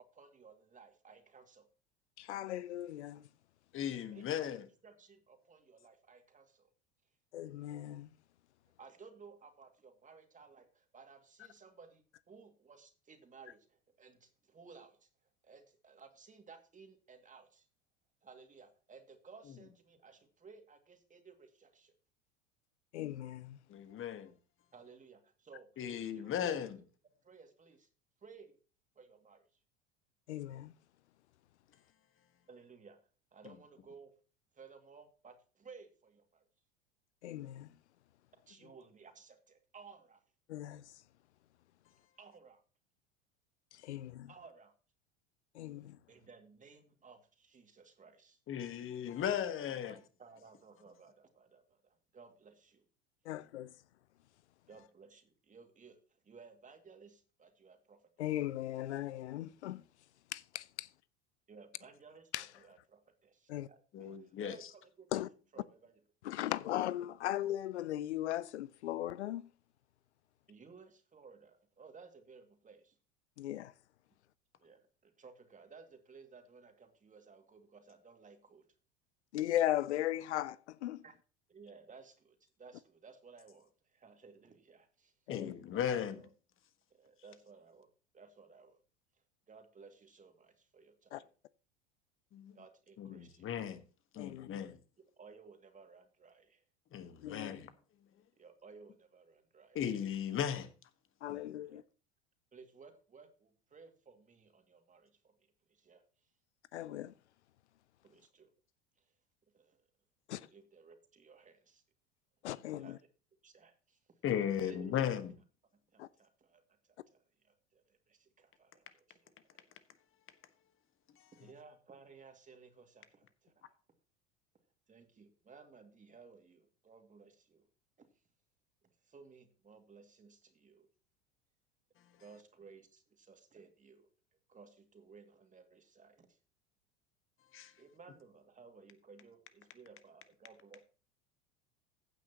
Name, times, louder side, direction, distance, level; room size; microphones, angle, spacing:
voice 1, 0.0-1.7 4.1-4.6 4.8-6.7 8.8-15.1 15.4-17.7 18.2-21.9 24.7-26.7 27.2-27.9 28.2-28.6 29.0-29.5 32.5-33.0 33.3-34.1 34.5-36.5 38.5-40.2 42.2-42.6 44.3-44.7 46.1-48.4 49.9-52.8 54.7-56.0 56.2-58.0 61.5-65.3 65.5-65.9 70.5-73.0 74.6-78.7 81.0-81.1 81.5-85.1 85.7-86.2 86.9-87.9 88.1-88.8 89.5-91.3 92.5-93.5 95.2-96.6 98.4-99.8 101.7-101.8 102.5-105.3 105.7-106.0 108.0-108.5 109.5-109.8 110.4-111.8 112.8-113.0 113.4-114.0 114.6-115.2 115.9-119.6 121.3-123.8 124.9-127.6 128.0-128.1 129.1-130.9 132.2-134.1 134.5-136.4 137.8-140.8, right 5 dB, 20° right, 2.3 m, -58 dB
voice 2, 2.2-3.3 7.3-8.1 22.9-23.6 30.3-30.7 37.2-37.7 40.5-40.9 43.7-44.3 45.5-46.0 53.2-53.7 58.2-59.8 60.3-60.9 62.3-62.5 63.5-63.7 65.1-65.3 66.2-69.5 73.4-73.7 79.3-81.0 85.3-85.5 91.1-91.2 94.2-94.5 97.2-97.5 101.2-101.8 106.7-107.1 110.3-110.5 112.4-113.0 116.0-116.1, left 13 dB, 75° left, 0.6 m, -38 dB
voice 3, 3.7-4.7 23.7-24.3 25.8-26.8 33.4-33.5 38.6-38.7 48.5-50.0 63.9-64.7 85.3-86.2 92.3-92.5 93.0-93.8 94.1-94.8 96.9-97.7 99.7-100.7 101.3-101.4 114.2-115.4 121.1-121.5 132.0-132.1 137.5-137.7, left 9 dB, 35° left, 1.5 m, -37 dB
15.0 x 8.9 x 2.9 m
hypercardioid pair, 80°, 34 cm